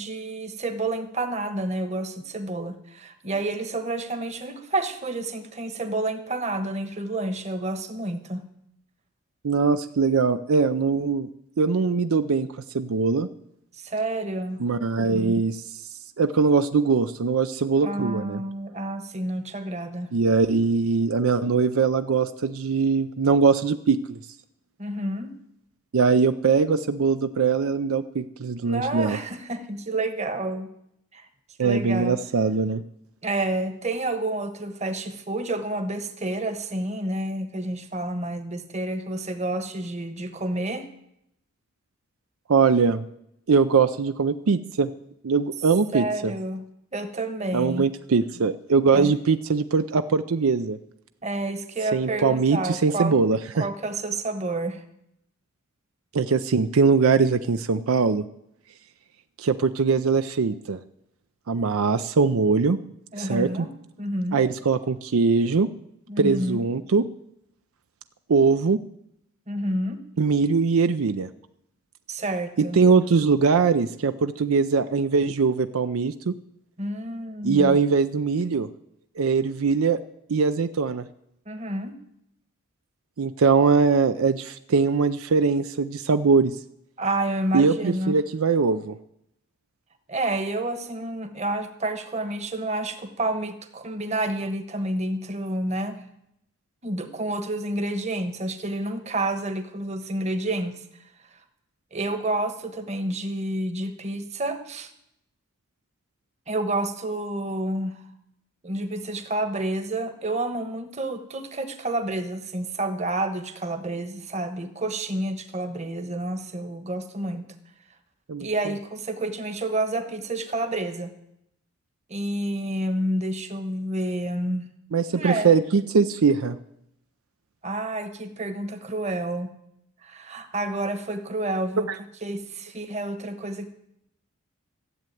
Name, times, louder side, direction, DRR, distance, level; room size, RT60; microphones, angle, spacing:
voice 1, 0.0-8.4 13.8-14.6 17.8-20.1 24.8-25.3 28.6-30.7 31.1-31.3 31.6-32.2 33.2-40.9 45.9-46.6 46.9-47.9 48.9-49.1 51.2-53.2 53.6-54.8 63.1-63.7 64.0-64.4 66.1-66.6 69.5-70.0 72.1-72.8 76.8-77.8 81.5-82.0 87.0-88.2 90.1-96.0 96.8-100.7 101.9-104.9 106.5-108.0 108.6-117.5 118.4-121.1 122.1-124.7 125.1-125.5 127.6-129.5 130.0-131.9 132.2-133.7, right 1 dB, 30° right, 9 dB, 1.2 m, -29 dB
voice 2, 9.4-11.3 11.6-12.5 12.7-13.3 14.6-15.6 16.2-18.4 20.1-24.2 25.9-29.2 31.6-32.8 42.5-43.0 43.5-44.9 45.2-46.3 47.5-50.8 51.9-53.6 56.1-58.2 59.4-60.8 61.5-62.8 63.2-63.5 64.3-65.7 66.2-67.0 68.3-68.8 70.2-71.3 72.7-76.3 77.4-78.7 79.2-80.0 80.3-81.0 83.2-86.5 87.5-89.0 118.3-118.5 124.9-126.6, right 5 dB, 75° right, 11 dB, 0.5 m, -21 dB
14.0 x 7.7 x 9.1 m, 0.78 s
head